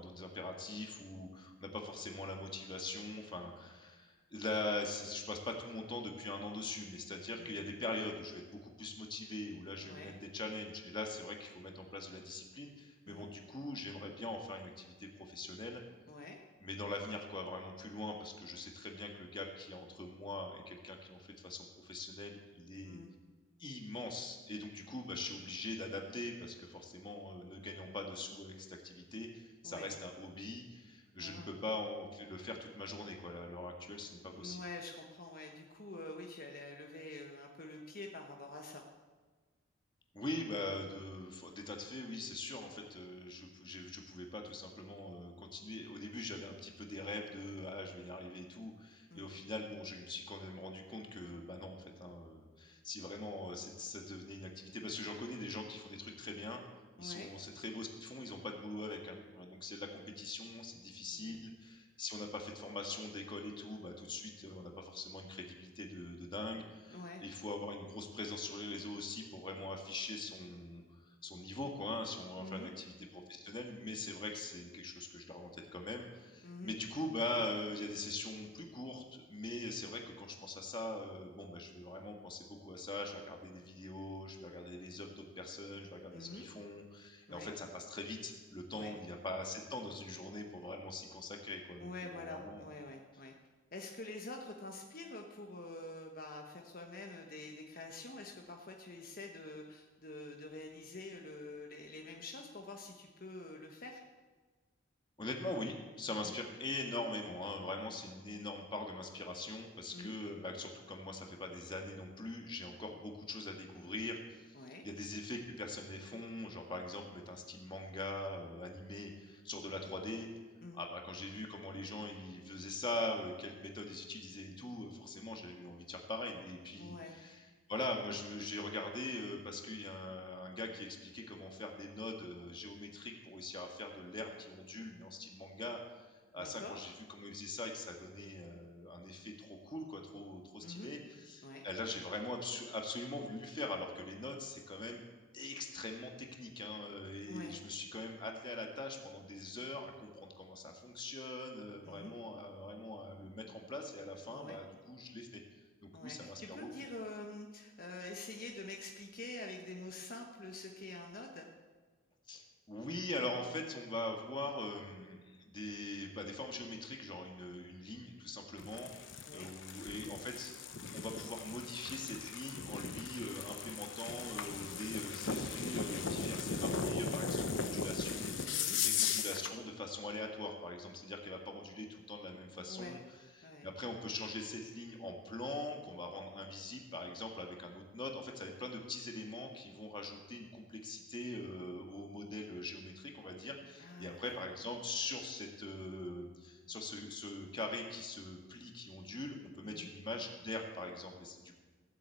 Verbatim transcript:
d'autres impératifs ou on n'a pas forcément la motivation, enfin, là, c'est je passe pas tout mon temps depuis un an dessus, mais c'est-à-dire qu'il y a des périodes où je vais être beaucoup plus motivé, où là, je vais me Ouais. mettre des challenges et là, c'est vrai qu'il faut mettre en place de la discipline. Mais bon, Mmh. du coup, j'aimerais bien en faire une activité professionnelle, Ouais. mais dans l'avenir, quoi, vraiment plus loin, parce que je sais très bien que le gap qu'il y a entre moi et quelqu'un qui en fait de façon professionnelle, il est Mmh. immense et donc du coup, bah, je suis obligé d'adapter parce que forcément, heu, ne gagnant pas de sous avec cette activité, ça Ouais. reste un hobby. Je Mmh ne mh. peux pas en f le faire toute ma journée, quoi. Là, à l'heure actuelle, ce n'est pas possible. Mouais, je comprends, ouais. Du coup, heu, oui, tu allais lever, heu, un peu le pied par rapport à ça. Oui, bah, de f d'état de fait, oui, c'est sûr. En fait, heu, je pou j'ai je pouvais pas tout simplement, heu, continuer. Au début, j'avais un petit peu des rêves de: «Ah, je vais y arriver et tout» et au Mmh. final, bon, je me suis quand même rendu compte que, bah, non, en fait, hein, heu, si vraiment, heu, c'est ça devenait une activité parce que j'en connais des gens qui font des trucs très bien. Ils Ouais. sont c'est très beau ce qu'ils font, ils ont pas de boulot avec, hein. Voilà, donc c'est de la compétition, c'est Mmh. difficile. Si on n'a pas fait de formation, d'école et tout, bah, tout de suite, heu, on n'a pas forcément une crédibilité de de dingue. Ouais. Il faut avoir une grosse présence sur les réseaux aussi pour vraiment afficher son son niveau quoi, hein, si on veut faire Mmh une mh. activité professionnelle. Mais c'est vrai que c'est quelque chose que je garde en tête quand même. Mmh mh. Mais du coup, bah, heu, il y a des sessions plus courtes, mais c'est vrai que quand je pense à ça, heu, bon, bah, je vais vraiment penser beaucoup à ça. Je vais regarder des vidéos, je vais regarder les œuvres d'autres personnes, je vais regarder ce Mmh qu'ils mh. font et en Ouais. fait, ça passe très vite. Le temps, Ouais. il y a pas assez de temps dans une journée pour vraiment s'y consacrer quoi, donc Ouais, heu, voilà. vraiment Ouais, ouais, ouais. Est-ce que les autres t'inspirent pour, heu, bah, faire toi-même des des créations? Est-ce que parfois tu essaies de de de réaliser le les les mêmes choses pour voir si tu peux, heu, le faire? Honnêtement, oui, ça Mmh. m'inspire énormément, hein. Vraiment, c'est une énorme part de m'inspiration parce Mmh. que, bah, surtout comme moi, ça fait pas des années non plus, j'ai encore beaucoup de choses à découvrir. Ouais. Il y a des effets que personne les font, genre, par exemple, mettre un style manga, heu, animé sur de la trois D. Mmh. Ah, bah, quand j'ai vu comment les gens ils faisaient ça, heu, quelles méthodes ils utilisaient et tout, heu, forcément, j'avais eu envie de faire pareil et puis Ouais. voilà, moi je j'ai regardé, heu, parce qu'il y a un un gars qui expliquait comment faire des nodes, heu, géométriques pour réussir à faire de l'herbe qui ondule, mais en style manga. Ah ça, quand D'accord. j'ai vu comment il faisait ça et que ça donnait, heu, un effet trop cool quoi, trop trop Mmh mh. stylé, Ouais. ah là, j'ai vraiment absu absolument voulu le faire alors que les nodes, c'est quand même extrêmement technique, hein, heu et Ouais. je me suis quand même attelé à la tâche pendant des heures à comprendre comment ça fonctionne, heu, Mmh mh. vraiment à vraiment à le mettre en place et à la fin, Ouais. bah, du coup, je l'ai fait. Donc oui, Ouais. ça Tu m'inspire peux me beaucoup. dire, hem, heu, essayer de m'expliquer avec des mots simples ce qu'est un node? Oui, alors en fait, on va avoir, hem, des, bah, des formes géométriques, genre une, heu, une ligne tout simplement, heu, Ouais. où et en fait, on va pouvoir modifier cette ligne en lui, heu, implémentant, heu, des, heu, effets, heu, divers et variés, par exemple l'ondulation, Mmh mh. mais ondulation de façon aléatoire, par exemple. C'est-à-dire qu'elle va pas onduler tout le temps de la même façon. Ouais. Et Ouais. après, on peut changer cette ligne en plan qu'on va rendre invisible, par exemple, avec un autre node. En fait, ça va être plein de petits éléments qui vont rajouter une complexité, heu, au modèle, heu, géométrique, on va dire. Et après, Ah! par exemple, sur cette, heu, sur ce ce carré qui se plie, qui ondule, on peut mettre Mmh mh. une image d'herbe, par exemple et c du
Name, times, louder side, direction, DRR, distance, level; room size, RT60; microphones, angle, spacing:
voice 1, 0.0-15.8 16.6-23.0 23.6-34.6 40.1-56.6 57.0-92.7 105.2-120.3 120.7-127.4 127.7-135.8 136.1-145.0 145.3-155.4 155.8-156.7 162.3-168.9 169.3-170.5 170.9-178.3 178.8-183.0 183.4-201.5, left 2 dB, 25° left, 3 dB, 1.8 m, -43 dB
voice 2, 9.8-10.1 13.1-13.3 16.1-16.4 22.8-23.1 29.6-29.9 31.2-31.5 34.2-38.8 49.1-49.3 57.0-57.3 61.1-61.3 66.9-67.2 72.4-72.7 76.4-76.7 86.1-86.5 87.3-87.5 88.7-89.0 91.8-93.4 93.7-104.0 106.2-106.4 109.9-110.2 114.5-114.8 120.6-120.8 126.8-127.2 136.3-136.8 140.6-140.9 141.4-141.6 147.3-147.6 151.8-152.1 154.3-154.6 155.9-161.5 169.3-169.5 178.4-178.8 182.7-183.0 183.4-183.7 193.8-194.3 199.6-199.9, left 2 dB, 50° left, 2 dB, 1.2 m, -47 dB
sound 1, 168.6-179.6, left 6 dB, 80° left, 1.0 m, -38 dB
16.0 x 8.2 x 8.3 m, 1.4 s
head